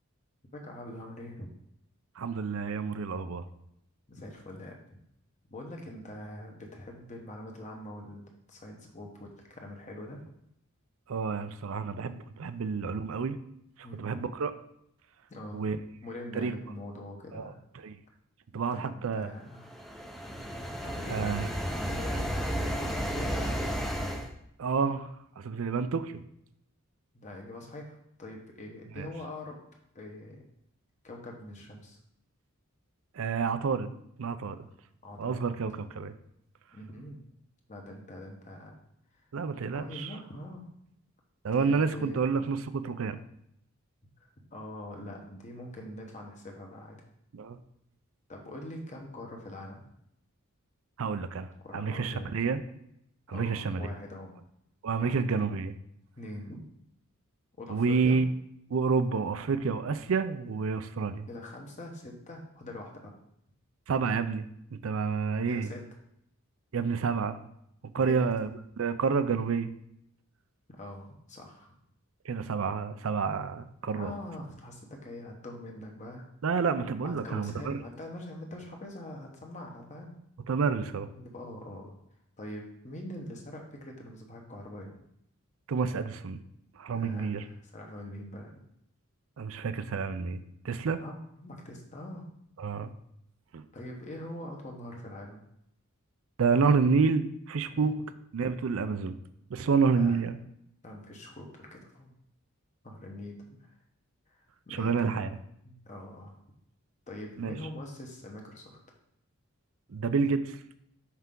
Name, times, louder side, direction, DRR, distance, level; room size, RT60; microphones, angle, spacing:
voice 1, 0.5-1.5 4.1-4.8 5.5-8.2 8.5-10.2 13.8-14.2 15.3-15.7 16.0-17.6 18.7-19.7 20.8-23.5 27.1-29.6 29.9-30.4 31.0-32.0 35.0-35.4 36.7-37.3 37.7-38.8 39.1-39.2 39.7-40.7 41.5-42.2 44.2-47.0 48.3-49.8 51.6-52.3 53.3-54.3 55.0-55.2 56.2-56.6 57.6-58.2 61.3-63.1 65.5-65.8 68.0-68.3 70.7-71.8 73.9-76.3 77.0-80.2 81.1-81.9 82.4-84.9 87.0-88.5 91.0-92.2 93.7-95.4 97.7-98.0 99.9-100.2 100.8-102.1 102.8-103.7 104.3-105.2 105.6-106.3 107.1-108.8, left 1 dB, 35° left, 0 dB, 1.1 m, -43 dB
voice 2, 2.2-3.4 11.1-13.4 14.0-14.5 15.5-15.8 16.4-16.5 17.3-17.5 17.8-17.9 18.5-19.3 21.1-21.5 24.6-26.1 29.0-29.1 33.2-33.9 34.2-34.6 35.2-36.1 39.3-40.1 41.4-43.2 47.3-47.6 51.0-51.5 51.7-52.6 53.3-53.9 54.8-55.7 57.7-58.3 58.7-61.3 63.9-64.5 64.8-65.7 66.7-67.4 67.9-68.5 68.8-69.7 72.3-74.1 76.4-77.8 80.5-81.1 85.7-86.4 86.8-87.4 89.4-90.4 90.6-91.0 92.6-92.9 93.5-93.6 96.4-97.9 98.3-99.1 99.5-100.4 104.7-105.3 107.4-107.6 109.9-110.6, right 5 dB, 70° right, 11 dB, 0.5 m, -29 dB
sound 1, 19.6-24.3, equal, ahead, 0.6 m, -33 dB
5.7 x 5.7 x 3.7 m, 0.76 s
head